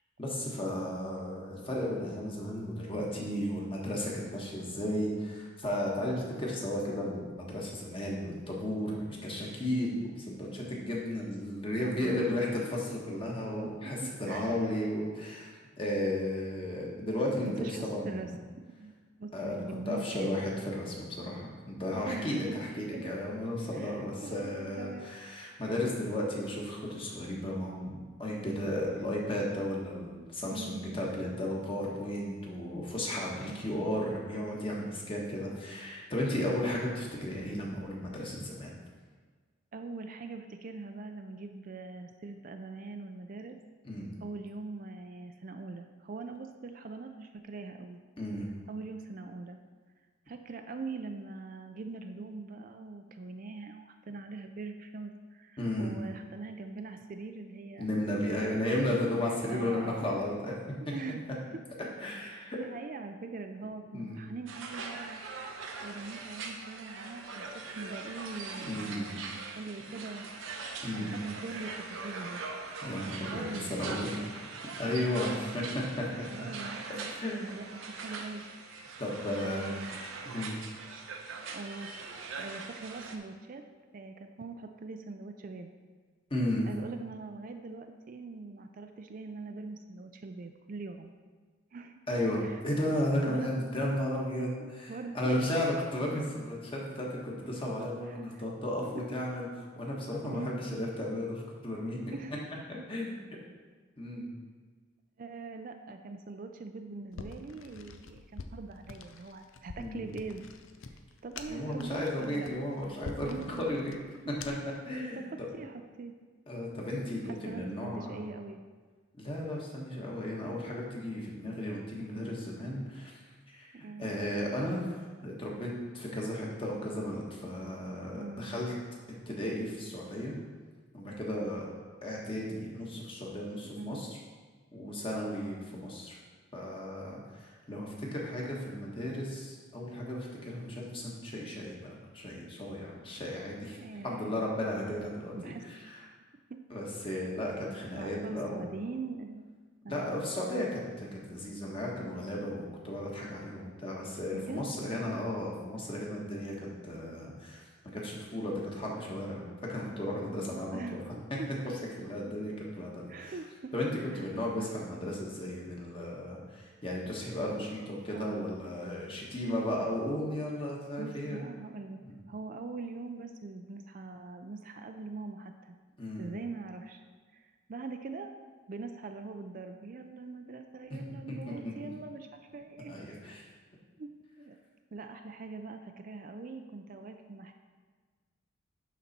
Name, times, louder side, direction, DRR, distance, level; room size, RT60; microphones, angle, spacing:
voice 1, 0.2-15.5 15.8-18.4 19.3-38.8 43.8-44.1 48.2-48.5 55.6-55.9 57.8-60.5 62.0-62.6 63.9-64.2 68.7-69.1 70.8-71.2 72.8-74.1 74.8-76.0 77.2-77.5 79.0-79.7 80.2-80.5 86.3-86.6 92.1-99.5 99.8-102.1 102.7-103.2 104.0-104.3 109.8-110.1 111.5-114.0 114.8-115.2 116.5-118.2 119.1-123.2 123.5-128.7 129.3-130.4 130.9-131.7 132.0-134.2 134.7-136.2 136.5-143.8 144.0-146.0 146.7-148.7 149.9-157.6 157.9-161.0 161.3-161.4 162.0-163.3 163.7-163.9 164.2-171.4 172.0-172.2 176.0-176.3 180.9-181.0 181.3-181.9 182.9-183.5, left 1 dB, 25° left, -2 dB, 1.4 m, -34 dB
voice 2, 11.8-12.4 13.6-13.7 14.0-14.7 17.4-18.3 18.8-18.9 19.2-20.4 21.9-23.1 23.7-25.1 30.5-31.1 33.4-33.8 39.7-43.6 44.2-48.0 48.7-49.6 50.3-58.0 58.4-59.0 59.5-60.1 60.9-61.3 62.2-65.2 65.8-70.4 70.9-72.4 73.1-74.3 74.8-75.8 76.1-78.4 79.4-80.0 81.5-81.9 82.4-83.6 83.9-85.7 86.7-91.1 91.7-91.9 92.4-92.6 93.2-93.6 94.6-95.3 98.1-98.4 98.9-99.0 100.2-100.9 102.1-102.3 105.2-110.4 111.2-112.5 113.2-113.8 115.1-116.1 117.2-118.6 123.8-124.1 128.2-128.7 133.8-134.1 143.7-144.4 145.3-145.6 146.0-146.1 146.5-146.6 147.0-147.3 147.9-149.4 149.8-150.3 154.3-154.6 160.6-161.1 163.1-163.7 164.1-164.3 164.6-164.7 168.1-168.5 171.0-172.0 172.3-175.8 176.2-177.0 177.3-178.3 178.7-183.0 183.2-183.4 184.0-184.1 184.4-184.6 184.9-187.5, right 3 dB, 45° right, 6 dB, 0.4 m, -42 dB
sound 1, 64.5-83.2, right 4 dB, 80° right, 0.8 m, -42 dB
sound 2, 107.1-114.8, left 4 dB, 85° left, 0.5 m, -46 dB
11.0 x 4.1 x 4.2 m, 1.4 s
head